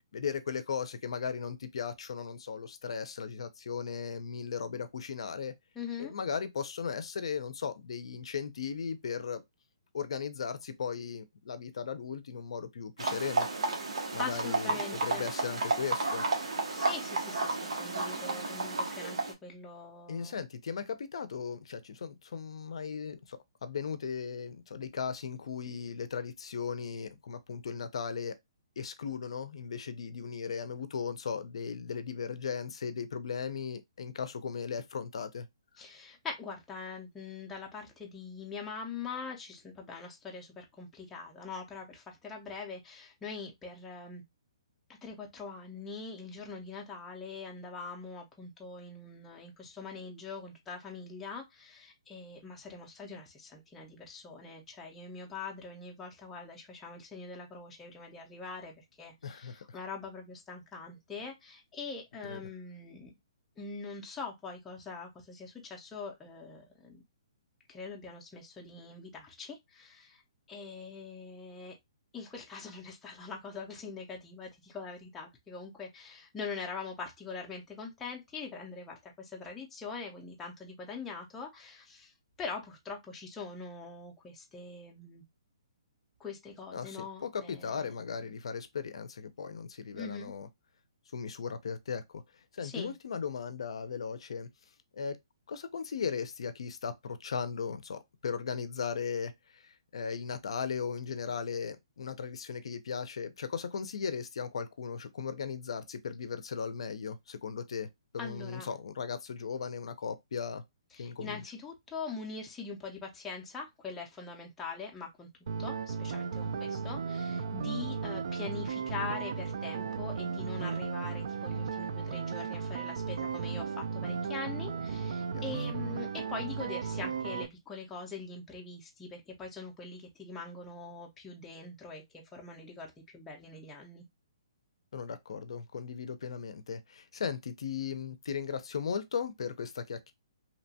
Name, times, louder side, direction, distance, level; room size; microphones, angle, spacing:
voice 1, 0.1-5.5 6.0-9.4 9.9-13.5 14.1-14.8 15.0-16.2 20.1-28.3 28.8-35.5 59.2-59.6 62.2-62.4 86.7-90.5 91.1-92.2 92.5-94.5 94.9-95.2 95.5-110.6 111.0-111.4 125.3-125.5 134.9-140.1, left 6 dB, 65° left, 0.4 m, -37 dB
voice 2, 5.8-6.1 14.2-15.2 16.7-20.4 35.8-44.2 45.0-63.1 63.6-67.0 67.7-70.2 70.5-71.8 72.1-85.2 86.2-87.9 89.9-90.3 92.6-92.9 108.2-108.7 110.9-115.3 115.6-134.0, left 4 dB, 5° left, 0.4 m, -43 dB
trotting horse in rural road, 13.0-19.3, right 3 dB, 90° right, 0.8 m, -32 dB
sound 1, 115.5-127.5, right 5 dB, 60° right, 0.3 m, -35 dB
2.8 x 2.2 x 2.7 m
hypercardioid pair, 170°, 3 cm